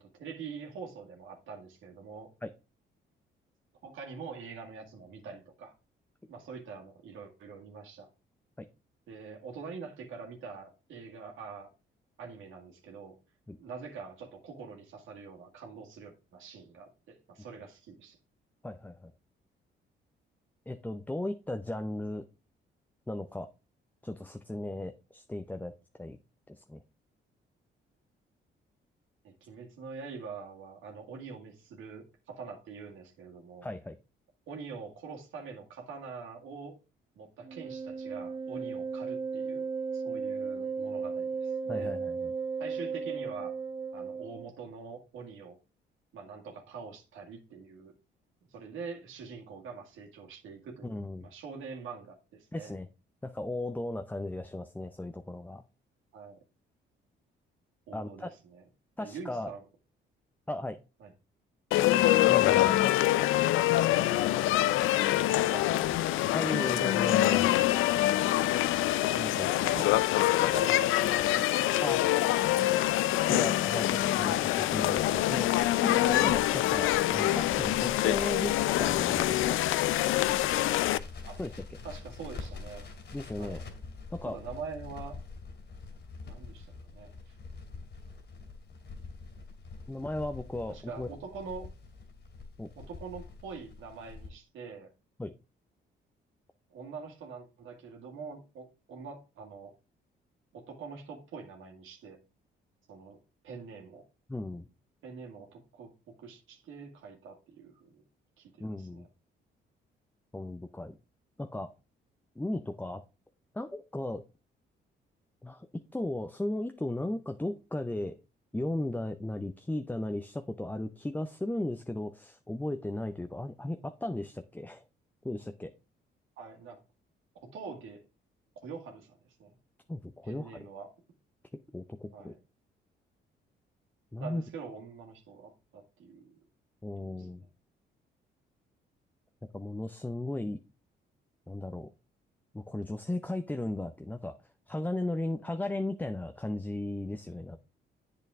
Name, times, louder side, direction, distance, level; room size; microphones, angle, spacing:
voice 1, 0.0-2.3 3.8-5.7 6.3-8.1 9.1-11.7 12.2-13.2 13.6-18.2 29.2-33.7 34.5-36.8 37.2-39.7 39.9-41.9 42.6-43.6 43.9-45.6 46.1-47.9 48.5-52.7 56.1-56.4 57.9-58.6 59.0-59.7 61.0-61.1 64.5-64.7 65.2-66.0 66.3-66.8 69.3-70.0 70.4-72.1 72.6-72.7 81.2-81.4 81.8-82.9 83.4-83.6 84.2-85.2 86.2-87.4 90.7-91.7 92.8-94.9 96.7-99.7 100.5-102.2 102.9-103.2 103.4-104.0 105.0-105.9 106.2-108.0 108.4-109.0 126.4-126.8 127.3-128.0 128.6-129.6 130.2-131.0 132.1-132.3 134.2-136.4 137.0-137.5, right 5 dB, 80° right, 2.1 m, -45 dB
voice 2, 18.6-19.1 20.7-22.3 23.1-23.5 24.0-25.7 26.0-26.2 26.5-26.8 33.6-34.0 41.7-42.3 50.8-51.3 52.5-52.9 53.2-55.6 57.9-58.3 59.0-59.5 60.5-60.8 62.3-62.8 66.3-67.6 69.2-69.5 71.8-72.0 73.3-79.6 81.4-81.6 83.1-83.6 84.1-84.4 89.9-91.1 92.6-92.7 95.2-95.3 104.3-104.7 108.6-109.1 110.3-111.0 111.4-111.7 112.4-113.0 113.5-114.2 115.4-115.7 115.9-118.1 118.5-124.8 125.2-125.7 129.9-130.5 131.7-132.3 134.1-134.4 136.8-137.4 139.5-140.6 141.5-141.9 142.5-144.4 144.7-147.6, left 1 dB, 10° left, 0.6 m, -36 dB
Wind instrument woodwind instrument, 37.4-44.5, right 5 dB, 40° right, 1.6 m, -35 dB
sound 1, 61.7-81.0, left 15 dB, 85° left, 0.5 m, -25 dB
Crackle, 74.5-94.3, left 4 dB, 60° left, 3.0 m, -46 dB
8.2 x 6.8 x 3.6 m
cardioid pair, 90°, 20 cm